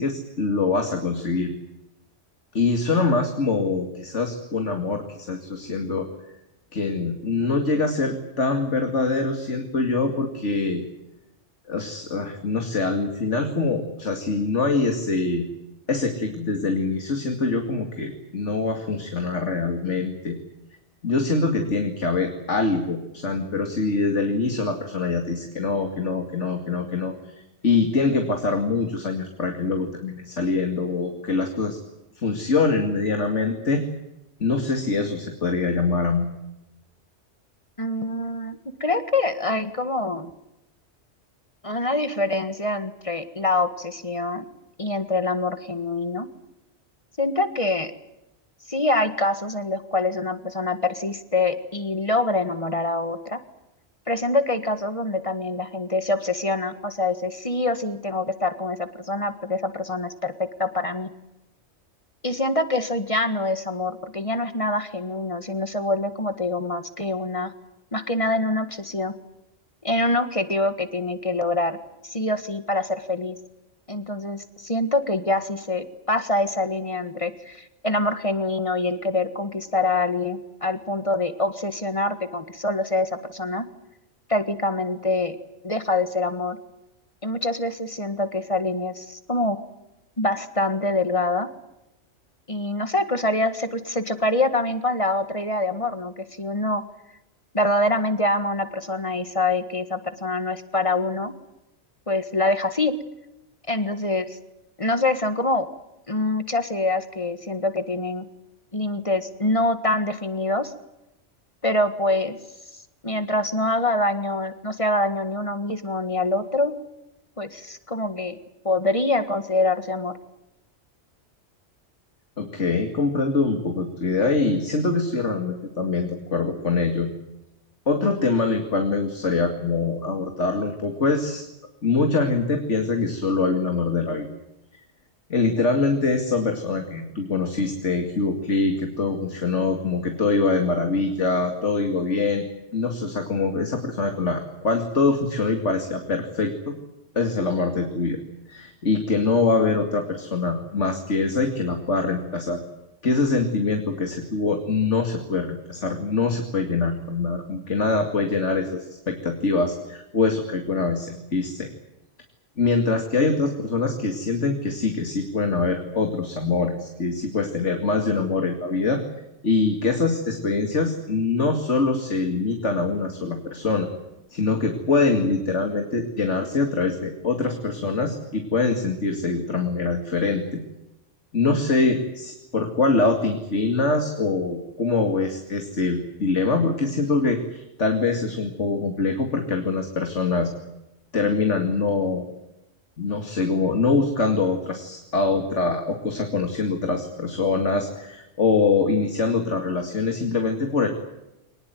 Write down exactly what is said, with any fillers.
es, lo vas a conseguir. Y suena más como quizás un amor, quizás yo siendo que no llega a ser tan verdadero, siento yo, porque, es, ah, no sé, al final como, o sea, si no hay ese, ese clic desde el inicio, siento yo como que no va a funcionar realmente. Yo siento que tiene que haber algo, o sea, pero si desde el inicio la persona ya te dice que no, que no, que no, que no, que no, y tienen que pasar muchos años para que luego termine saliendo o que las cosas funcionen medianamente, no sé si eso se podría llamar amor. Mm, creo que hay como una diferencia entre la obsesión y entre el amor genuino. Siento que sí hay casos en los cuales una persona persiste y logra enamorar a otra, pero siento que hay casos donde también la gente se obsesiona, o sea, dice sí o sí tengo que estar con esa persona porque esa persona es perfecta para mí. Y siento que eso ya no es amor, porque ya no es nada genuino, sino se vuelve, como te digo, más que una, más que nada en una obsesión, en un objetivo que tiene que lograr sí o sí para ser feliz. Entonces, siento que ya sí se pasa esa línea entre el amor genuino y el querer conquistar a alguien al punto de obsesionarte con que solo sea esa persona, prácticamente deja de ser amor. Y muchas veces siento que esa línea es como bastante delgada y no sé, cruzaría, se, cru- se chocaría también con la otra idea de amor, ¿no? Que si uno verdaderamente ama a una persona y sabe que esa persona no es para uno, pues la deja así. Entonces, no sé, son como muchas ideas que siento que tienen límites no tan definidos, pero pues mientras no haga daño, no se haga daño ni a uno mismo ni al otro, pues como que podría considerarse amor. Ok, comprendo un poco tu idea y siento que estoy realmente también de acuerdo con ello. Otro tema en el cual me gustaría como abordarlo un poco es, mucha gente piensa que solo hay un amor de la vida. Y literalmente esa persona que tú conociste, que hubo clic, que todo funcionó, como que todo iba de maravilla, todo iba bien, no sé, o sea, como esa persona con la cual todo funcionó y parecía perfecto, ese es el amor de tu vida. Y que no va a haber otra persona más que esa y que la pueda reemplazar. Que ese sentimiento que se tuvo no se puede reemplazar, no se puede llenar con nada, como que nada puede llenar esas expectativas o eso que alguna vez sentiste. Mientras que hay otras personas que sienten que sí, que sí pueden haber otros amores, que sí puedes tener más de un amor en la vida y que esas experiencias no solo se limitan a una sola persona, sino que pueden literalmente llenarse a través de otras personas y pueden sentirse de otra manera diferente. No sé si- por cuál lado te inclinas o cómo ves este dilema, porque siento que tal vez es un poco complejo porque algunas personas terminan no, no sé, como no buscando otras, a otra, o cosa, conociendo otras personas o iniciando otras relaciones simplemente por el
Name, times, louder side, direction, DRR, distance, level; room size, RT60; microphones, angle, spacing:
voice 1, 0.0-1.5 2.5-6.1 6.7-10.8 11.7-15.5 15.9-20.4 21.0-27.1 27.6-31.8 32.2-33.8 34.4-36.3 122.4-127.1 127.9-131.4 131.8-134.3 135.3-142.4 142.7-146.8 147.1-148.2 148.5-152.6 153.0-161.7 162.6-169.0 169.4-173.9 174.3-180.6 181.3-190.5 191.1-192.3 193.0-200.9, left 3 dB, 75° left, 5 dB, 2.7 m, -24 dB
voice 2, 37.8-40.3 41.6-44.4 44.8-46.3 47.2-47.9 48.7-53.4 54.1-61.1 62.2-67.5 67.9-69.1 69.8-71.8 72.0-73.4 73.9-83.6 84.3-85.4 85.6-86.6 87.2-89.6 90.2-91.5 92.5-96.8 97.5-101.3 102.1-103.0 103.7-104.4 104.8-105.7 106.1-108.3 108.7-110.7 111.6-112.4 113.0-116.7 117.4-118.4 118.6-120.1, left 2 dB, 25° left, 10 dB, 1.7 m, -25 dB
24.0 x 20.0 x 9.5 m, 0.92 s
omnidirectional pair, 1.2 m